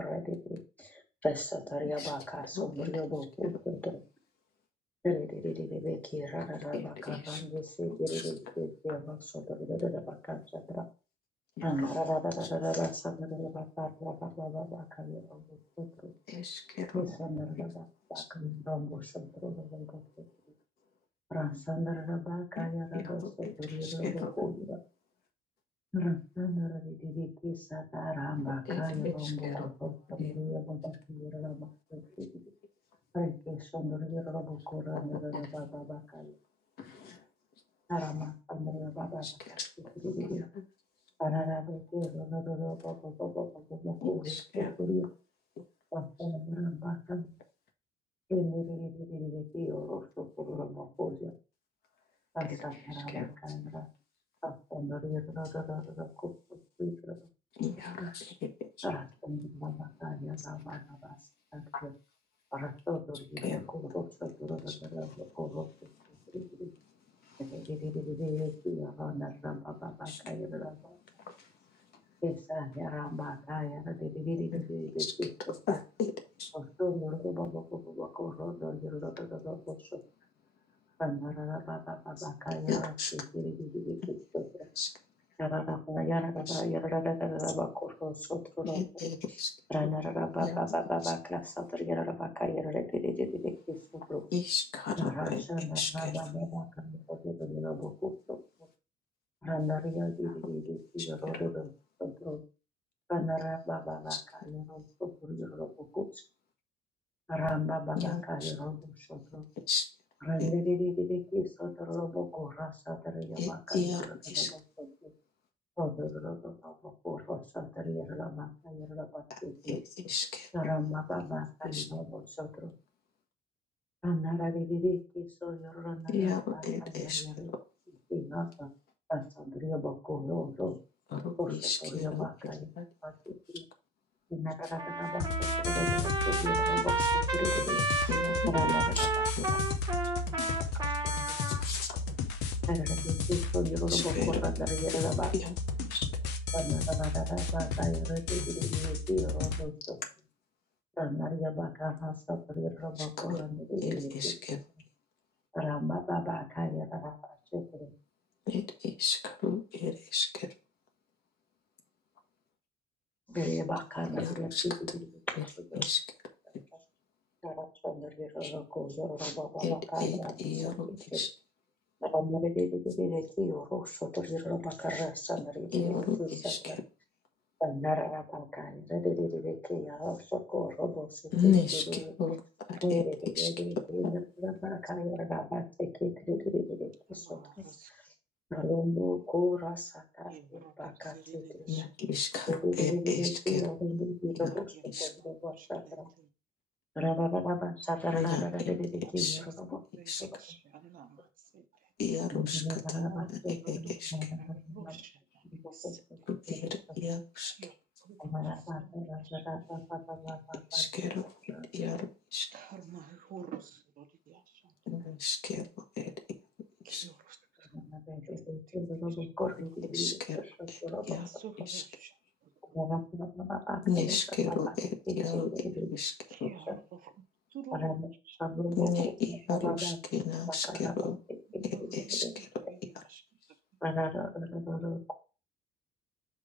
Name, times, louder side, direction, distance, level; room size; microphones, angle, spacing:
voice 1, 0.0-3.9 5.0-10.8 11.6-16.1 16.9-17.8 18.1-20.0 21.3-24.8 25.9-32.3 33.1-36.3 37.9-39.3 40.0-40.5 41.2-45.1 45.9-47.4 48.3-51.3 52.3-53.9 54.4-57.2 58.0-58.1 58.8-61.2 61.5-61.9 62.5-65.7 66.3-66.7 67.5-71.0 72.2-75.8 76.5-80.0 81.0-84.4 85.4-88.8 89.7-94.2 95.0-98.4 99.4-101.7 102.0-102.4 103.1-104.2 104.5-106.1 107.3-109.5 110.2-114.0 114.4-114.5 114.8-115.1 115.8-119.8 120.5-122.7 124.0-127.5 128.1-128.7 129.1-130.8 131.4-131.5 131.8-132.7 133.0-133.6 134.3-138.2 138.5-139.6 142.7-144.1 144.4-145.3 146.5-150.0 151.0-154.3 155.5-157.2 157.5-157.9 163.3-164.7 165.4-165.8 167.4-170.3 170.9-171.2 172.0-176.8 177.6-182.1 182.8-187.6 188.5-191.7 192.5-194.7 195.0-196.1 197.0-199.8 200.2-200.3 202.3-205.0 205.5-205.9 206.5-206.6 208.2-210.6 211.5-211.7 217.7-220.1 220.6-221.2 222.7-224.2 224.5-224.6 225.1-225.9 226.7-226.8 227.7-228.1 228.4-228.9 229.3-230.0 230.5-230.9 231.5-231.6 232.2-232.3 233.8-235.1, left 2 dB, 10° left, 1.7 m, -36 dB
voice 2, 1.8-2.1 2.4-2.9 6.7-7.4 8.1-8.3 11.6-11.9 12.4-12.5 16.3-17.0 17.6-17.7 18.1-18.3 22.6-22.7 22.9-24.4 28.7-29.7 30.2-30.4 34.9-35.4 36.8-37.2 39.2-39.7 40.2-40.6 44.0-44.7 52.5-53.3 53.6-53.7 57.6-58.9 61.7-61.8 63.4-63.7 64.7-64.8 65.0-65.1 67.3-67.4 70.0-70.2 71.4-71.5 74.5-74.6 75.0-75.1 75.7-76.1 76.4-76.5 82.2-82.3 82.7-83.1 84.8-84.9 86.3-86.6 88.7-89.5 90.4-90.6 91.0-91.1 94.3-95.4 95.7-96.1 104.1-104.2 107.9-108.5 109.7-109.8 110.4-110.5 113.4-114.5 119.6-120.5 121.6-121.9 126.1-127.3 131.1-132.9 137.7-139.1 139.4-139.5 141.5-142.0 143.9-144.4 145.3-145.5 145.9-146.1 153.3-153.4 153.8-154.6 158.5-160.5 164.2-164.6 165.4-165.5 165.7-166.0 168.4-168.5 169.6-171.3 175.7-176.8 181.3-182.4 182.7-183.0 183.4-183.5 184.0-184.1 191.0-191.1 191.7-193.6 194.4-194.5 194.9-195.1 198.1-198.8 199.2-199.4 200.1-200.2 202.0-203.0 203.3-203.4 203.7-204.1 206.3-207.5 210.7-211.3 211.7-212.5 214.9-215.7 216.0-216.1 216.9-217.1 219.9-220.8 221.1-221.3 221.7-221.8 223.8-225.5 225.9-226.1 226.4-226.5 228.8-231.2 231.9-232.5 232.9-233.0, left 6 dB, 70° left, 1.4 m, -34 dB
Trumpet, 134.8-141.6, right 3 dB, 25° right, 1.3 m, -31 dB
sound 1, 135.2-149.6, left 4 dB, 90° left, 0.9 m, -34 dB
voice 3, 187.2-187.9 190.3-191.8 194.5-196.3 198.9-199.1 199.4-199.5 200.0-201.3 201.5-201.6 203.0-203.3 203.6-203.9 204.4-205.4 205.7-206.0 207.4-207.7 208.0-208.3 209.2-209.4 209.7-209.9 212.5-214.7 216.8-217.7 218.7-218.8 219.1-219.3 221.1-222.1 226.3-227.1 227.5-227.9 228.3-228.4 228.8-228.9 229.5-229.6 231.7-233.2, right 9 dB, 55° right, 0.9 m, -50 dB
5.6 x 3.9 x 4.9 m
cardioid pair, 110°, 17 cm